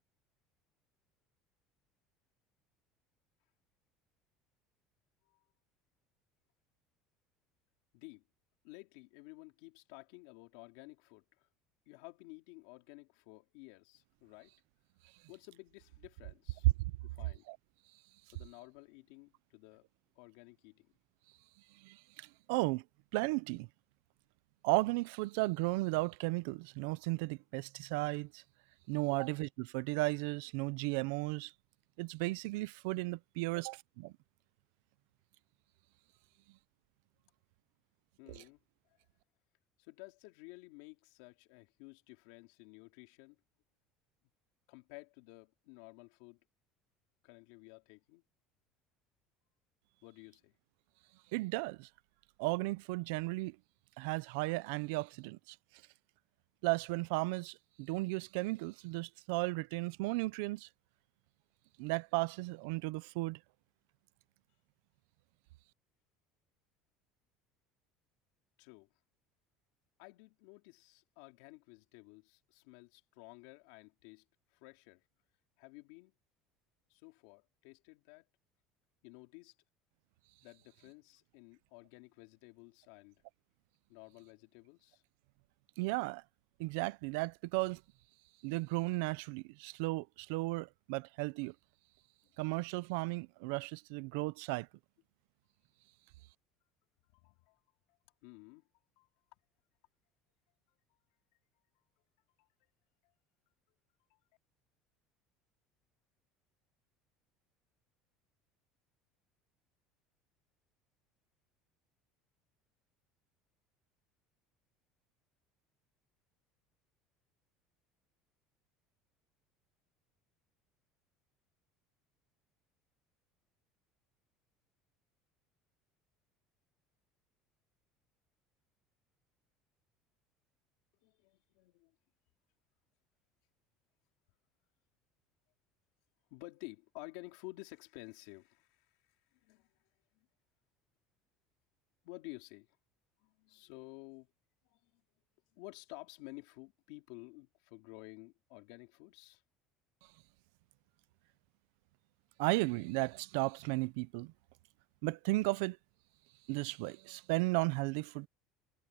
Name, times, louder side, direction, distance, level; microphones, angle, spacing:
voice 1, 7.9-8.2 8.6-11.5 11.9-14.5 15.3-16.7 17.0-17.4 18.3-19.9 20.1-20.9 38.2-38.6 39.8-43.4 44.7-46.4 47.2-48.2 50.0-50.5 68.6-68.9 70.0-74.2 74.5-75.0 75.6-76.1 76.9-78.2 79.0-79.5 80.4-83.2 83.9-85.0 97.1-97.6 98.2-98.6 99.0-99.1 102.4-102.5 104.1-104.2 131.0-131.9 136.3-138.9 139.4-139.7 140.1-140.2 142.0-142.7 143.2-144.3 144.6-144.8 145.5-149.4, left 25 dB, 80° left, 3.2 m, -53 dB
voice 2, 21.8-22.8 23.1-23.7 24.6-28.4 28.9-31.5 32.0-34.1 38.3-38.4 51.3-51.9 52.4-53.6 54.0-55.6 56.6-60.7 61.8-63.4 85.8-86.2 86.6-87.8 88.4-91.5 92.4-94.7 152.4-154.3 155.0-155.8 156.5-158.3, right 23 dB, 85° right, 0.6 m, -35 dB
cardioid pair, 130°, 0 cm